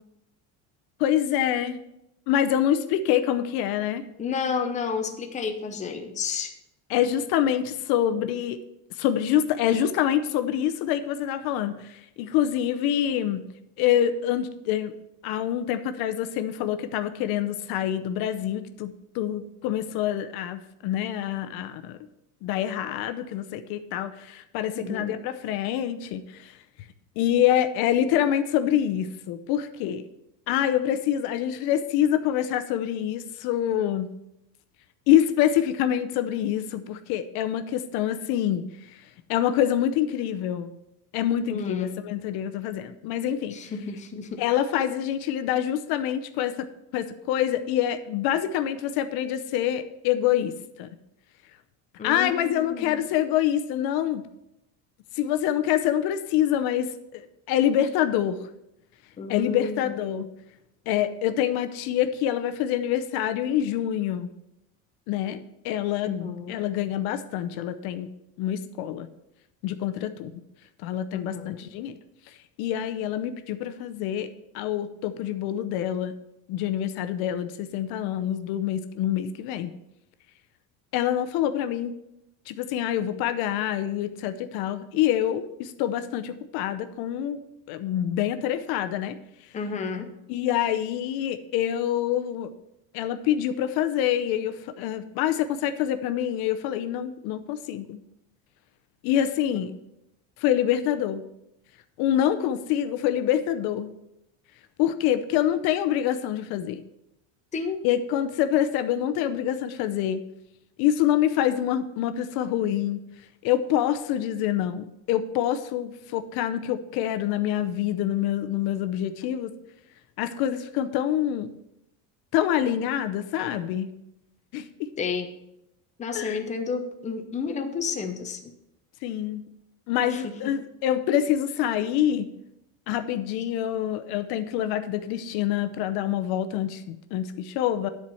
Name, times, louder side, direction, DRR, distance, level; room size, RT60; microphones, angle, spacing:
voice 1, 1.0-1.8 2.3-4.0 6.9-8.6 9.0-13.4 13.8-14.9 15.2-22.0 22.4-26.5 27.2-30.1 30.5-34.1 35.1-39.0 39.3-40.7 41.1-43.6 44.4-46.7 46.9-50.9 52.0-54.2 55.2-58.4 59.3-60.3 60.9-64.3 65.1-68.1 68.4-69.1 69.6-70.3 70.8-71.9 72.6-74.3 74.5-76.1 76.5-79.7 80.9-81.9 82.5-87.4 87.7-89.1 90.3-92.5 92.9-98.0 99.0-99.7 100.4-101.2 102.0-103.9 104.8-106.8 107.8-110.2 110.8-113.0 113.4-119.5 120.2-121.5 122.3-123.9 124.5-124.9 126.1-126.4 129.0-129.4 129.9-132.3 132.9-137.9, left 11 dB, 65° left, 10 dB, 0.8 m, -26 dB
voice 2, 4.2-6.5 24.8-25.2 41.5-42.0 43.5-44.4 52.0-53.1 59.2-60.2 66.1-66.6 71.1-71.7 89.5-90.1 107.5-107.8 125.0-125.3 126.0-128.5 130.1-130.5, left 5 dB, 20° left, 5 dB, 0.7 m, -31 dB
10.5 x 4.6 x 6.9 m, 0.85 s
cardioid pair, 150°, 40 cm